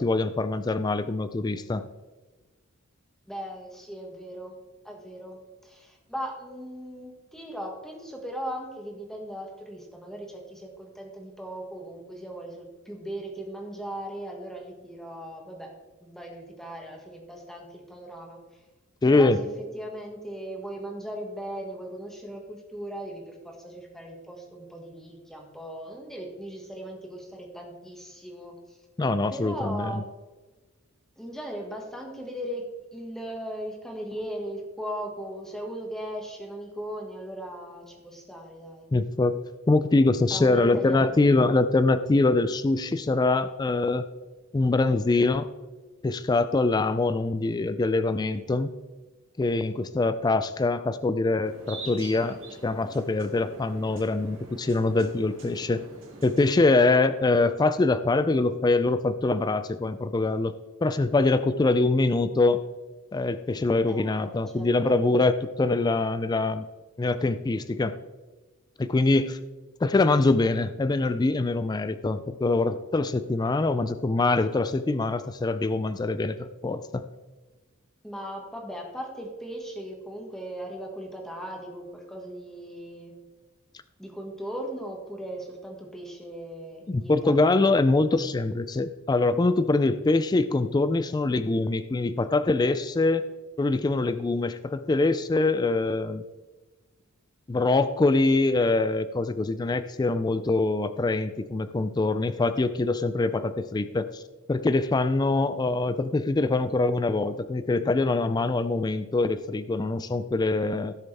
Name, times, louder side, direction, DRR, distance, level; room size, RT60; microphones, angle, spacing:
voice 1, 0.0-1.9 19.0-19.4 29.0-29.9 38.9-39.4 39.7-44.1 44.5-45.5 46.0-48.7 49.4-55.8 56.2-60.5 60.8-62.6 63.1-66.7 67.0-68.0 68.8-69.4 69.8-77.1 86.9-93.3 93.6-96.2 97.5-104.2 104.5-110.9, left 3 dB, 20° left, 12 dB, 0.3 m, -24 dB
voice 2, 3.3-4.5 4.8-15.7 16.0-18.6 19.1-19.5 19.7-28.8 29.3-30.1 31.2-38.8 40.3-41.2 63.9-65.0 78.0-83.1 84.0-87.4, right 1 dB, ahead, 0 dB, 1.8 m, -38 dB
sound 1, 51.4-56.5, right 2 dB, 65° right, 3.1 m, -44 dB
16.5 x 6.8 x 3.5 m, 1.2 s
head